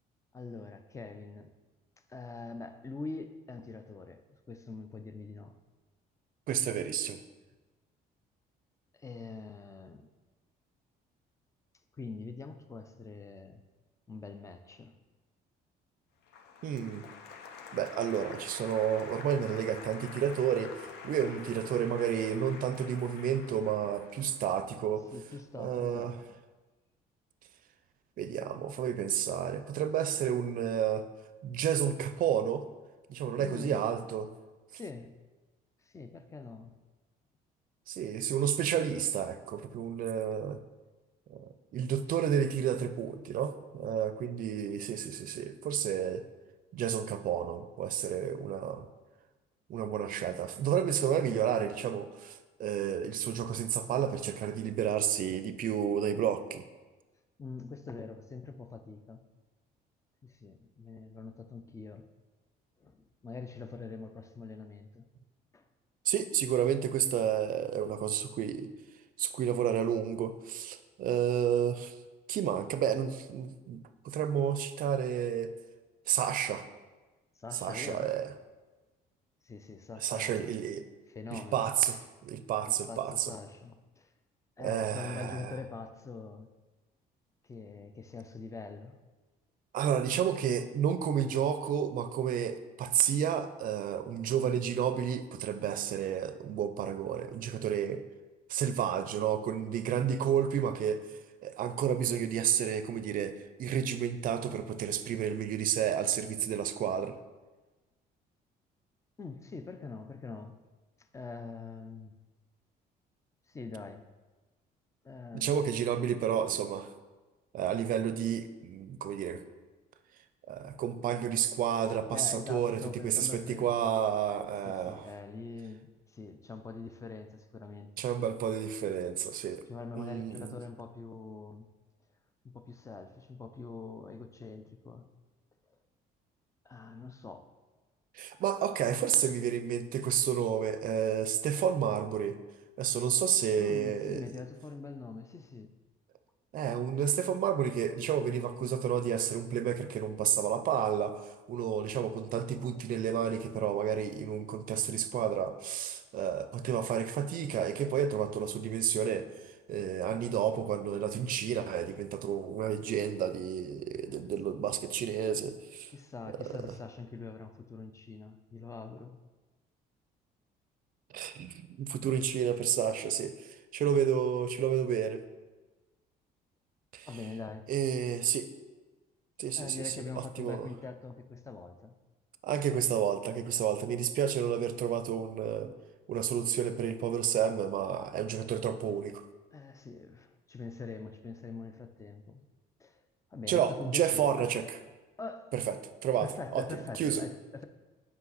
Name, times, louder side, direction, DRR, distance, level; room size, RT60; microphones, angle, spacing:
voice 1, 0.3-1.5 2.1-5.6 8.9-10.1 11.9-13.6 14.1-15.0 25.1-26.2 33.3-33.8 34.7-35.2 35.8-36.7 57.4-59.3 60.2-62.1 62.8-65.0 65.5-65.6 77.4-78.1 79.4-80.6 81.1-81.7 82.6-84.1 84.6-86.5 87.4-89.0 109.2-110.6 111.0-112.1 113.5-114.1 115.0-115.5 122.1-123.8 124.6-128.0 129.7-131.7 132.4-135.1 136.6-137.5 143.6-145.7 164.1-164.3 165.9-169.2 177.1-177.7 179.6-181.9 189.5-192.4 192.8-193.0 193.3-194.5 195.2-195.5 196.2-197.7, left 4 dB, 20° left, 8 dB, 0.4 m, -44 dB
voice 2, 6.5-7.2 16.6-17.1 17.7-25.0 25.6-26.2 28.2-31.1 31.4-32.7 33.1-34.3 37.9-40.6 41.3-46.3 46.7-48.8 49.7-56.6 66.1-68.7 69.2-71.9 72.3-75.5 76.1-76.7 77.5-78.3 80.0-80.9 81.3-83.3 84.6-85.6 89.7-98.0 98.5-107.2 115.3-116.9 117.5-119.4 120.5-125.1 128.0-129.6 129.9-130.5 138.1-142.4 142.8-144.2 146.5-165.9 166.4-166.5 171.1-175.2 176.9-177.1 177.7-178.5 179.4-180.7 182.4-185.7 186.1-189.2 193.5-194.6 195.5-195.7 196.0-196.6 197.0-197.2, right 9 dB, 55° right, 11 dB, 0.4 m, -31 dB
Applause, 16.3-25.3, left 5 dB, 80° left, 0.6 m, -48 dB
5.7 x 4.8 x 4.0 m, 1.2 s
cardioid pair, 110°, 17 cm